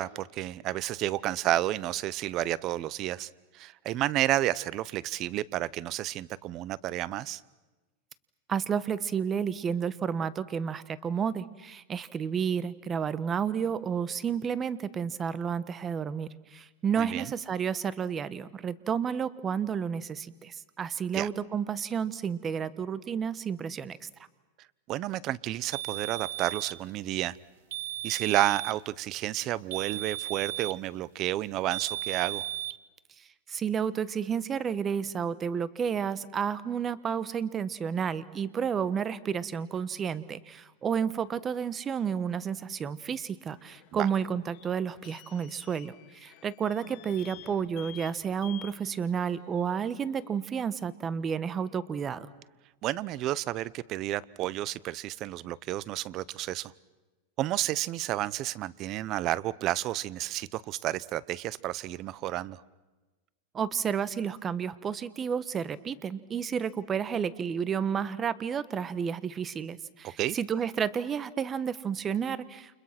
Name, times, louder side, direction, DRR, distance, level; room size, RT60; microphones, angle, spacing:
voice 1, 0.0-7.4 17.0-17.3 21.1-21.3 24.9-27.4 28.0-32.4 44.0-44.1 52.8-56.7 57.4-62.6 70.2-70.4, right 14 dB, 40° right, 21 dB, 0.9 m, -31 dB
voice 2, 8.5-24.1 33.2-52.3 63.5-72.8, right 7 dB, 25° right, 16 dB, 1.3 m, -31 dB
sound 1, 25.7-26.8 27.7-28.8 29.7-30.8 31.7-32.8, right 14 dB, 65° right, 0.8 m, -35 dB
sound 2, 43.6-50.9, left 14 dB, 55° left, 1.5 m, -51 dB
29.5 x 29.0 x 6.0 m, 1.2 s
supercardioid pair, 135°, 0 cm